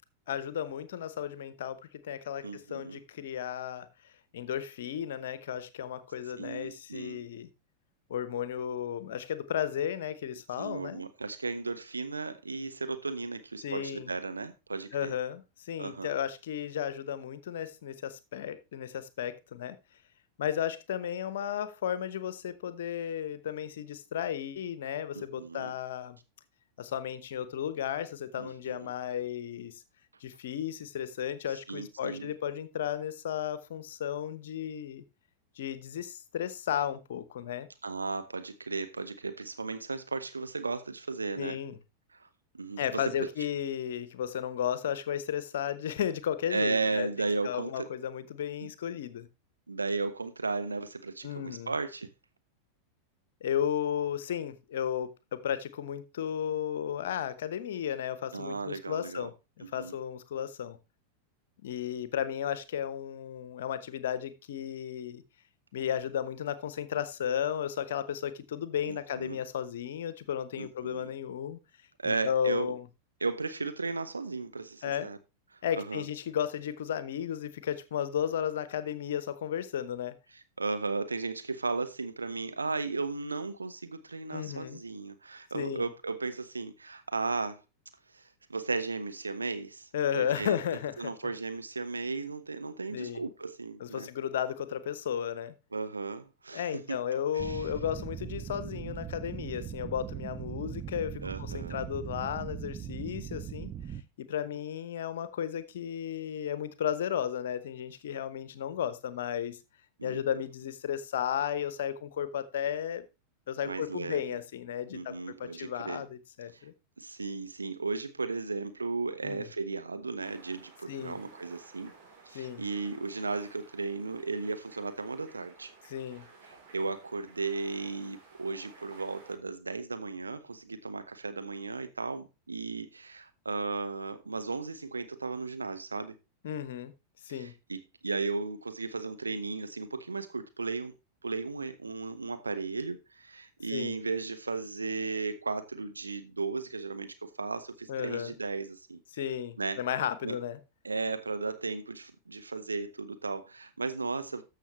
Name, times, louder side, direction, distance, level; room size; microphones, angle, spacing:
voice 1, 0.3-3.9 4.3-7.5 8.1-11.0 13.6-14.1 14.9-19.8 20.4-26.2 26.8-29.8 30.2-35.0 35.6-37.7 41.4-41.8 42.8-47.1 47.4-49.3 51.2-51.7 53.4-59.3 59.6-60.8 61.6-65.2 65.7-71.6 72.0-72.8 74.8-75.1 75.6-80.1 84.3-84.8 85.5-85.9 89.9-91.1 92.9-93.2 93.8-95.5 96.5-103.7 104.2-109.6 110.0-113.0 113.5-115.1 115.4-116.7 119.2-119.5 120.9-121.2 122.3-122.6 125.9-126.2 136.4-136.9 137.2-137.5 143.7-144.0 147.9-148.3 149.1-150.6, left 9 dB, 60° left, 1.0 m, -34 dB
voice 2, 2.4-3.0 6.4-7.3 10.6-15.1 15.8-16.1 25.2-25.7 28.4-28.9 31.5-32.3 37.8-41.6 42.1-42.3 42.5-43.3 46.5-47.9 48.6-48.7 49.7-52.1 58.3-59.3 59.6-59.9 68.8-69.4 70.6-71.1 72.0-72.7 73.2-75.2 75.5-76.0 80.3-87.6 88.1-90.6 91.0-94.1 95.7-97.0 97.3-97.7 101.2-101.8 110.0-110.2 113.6-114.2 114.9-116.0 116.5-116.7 117.0-121.9 122.3-125.7 126.5-136.2 137.3-140.9 141.2-149.0 149.6-149.8 150.2-150.4 150.8-154.4, right 3 dB, 80° right, 0.7 m, -35 dB
sound 1, 97.4-104.0, right 9 dB, 25° right, 0.6 m, -40 dB
sound 2, 120.2-129.3, right 4 dB, 45° right, 3.8 m, -56 dB
13.0 x 6.6 x 3.2 m
figure-of-eight pair, 90°, 0 cm